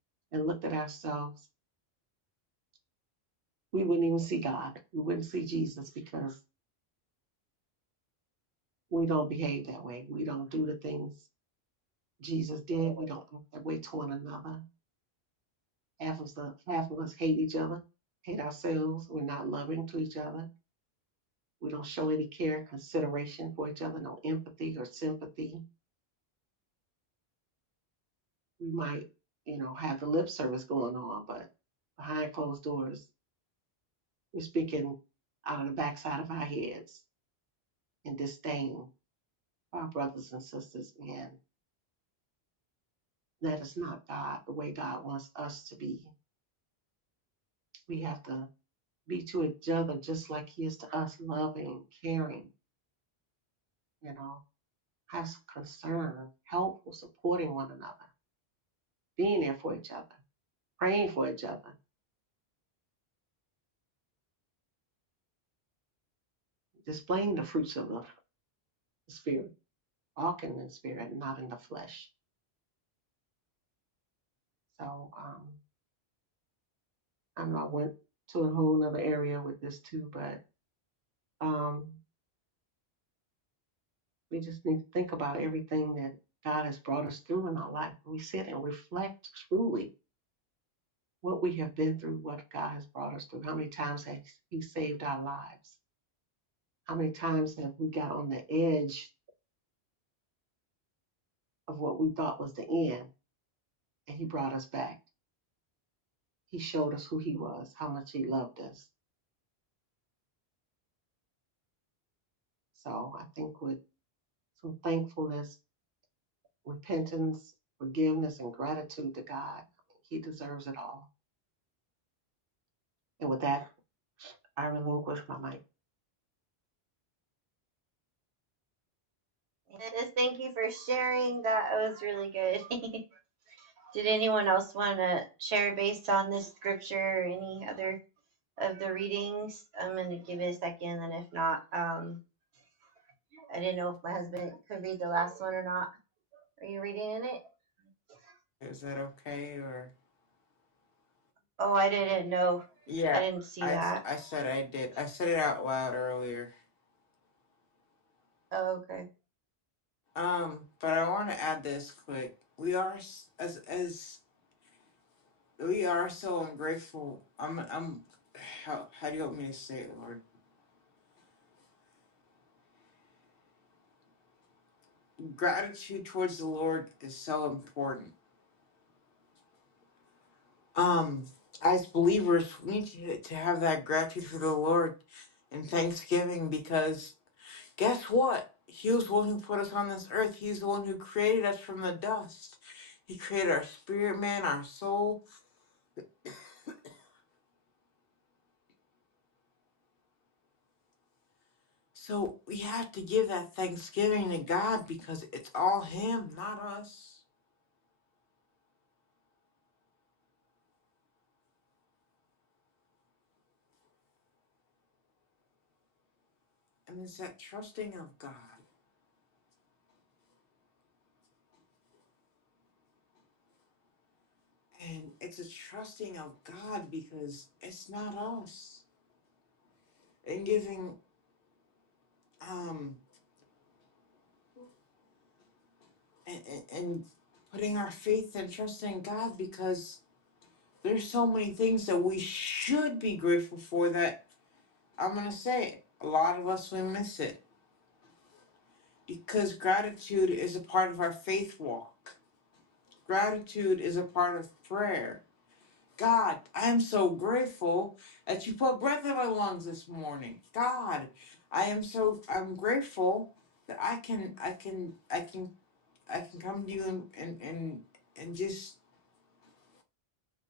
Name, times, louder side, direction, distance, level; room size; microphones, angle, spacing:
voice 1, 0.3-1.3 3.7-6.3 8.9-11.1 12.2-14.7 16.0-17.8 18.2-20.5 21.6-25.6 28.6-29.0 29.5-31.5 32.0-33.0 34.3-35.0 35.4-37.0 38.0-38.9 39.7-41.4 43.4-46.0 47.9-48.5 49.1-52.5 54.0-54.4 55.1-57.9 59.2-60.0 60.8-61.7 66.9-68.1 69.1-69.5 70.2-72.1 74.8-75.6 77.4-77.9 78.3-80.4 81.4-82.0 84.3-86.1 86.4-89.9 91.2-94.2 94.5-95.6 96.9-99.1 101.7-103.1 104.1-105.0 106.5-108.8 112.8-113.8 114.6-115.5 116.7-117.4 117.8-119.6 120.1-121.0 123.2-123.7 124.2-125.6, right 2 dB, 65° right, 0.7 m, -34 dB
voice 2, 129.8-132.8 133.9-138.0 138.6-139.5 139.7-142.2 143.5-145.9 146.6-147.4 151.6-152.6 153.1-154.0 158.5-159.0, right 4 dB, 85° right, 1.0 m, -31 dB
voice 3, 148.6-149.9 152.9-153.2 153.6-156.5 160.2-162.3 162.6-164.2 165.6-168.0 168.3-170.2 175.2-178.1 180.7-181.3 181.6-185.2 185.5-187.1 187.4-195.2 196.2-196.6 196.8-197.0 202.0-207.1 216.9-218.5 224.8-228.8 230.3-231.0 232.4-233.0 234.6-234.7 236.3-237.0 237.5-240.0 240.8-244.2 245.0-247.4 249.1-251.9 253.1-255.2 256.0-263.2 263.7-265.5 266.1-267.8 268.2-268.7, left 4 dB, 65° left, 0.8 m, -32 dB
2.3 x 2.2 x 2.5 m
omnidirectional pair, 1.1 m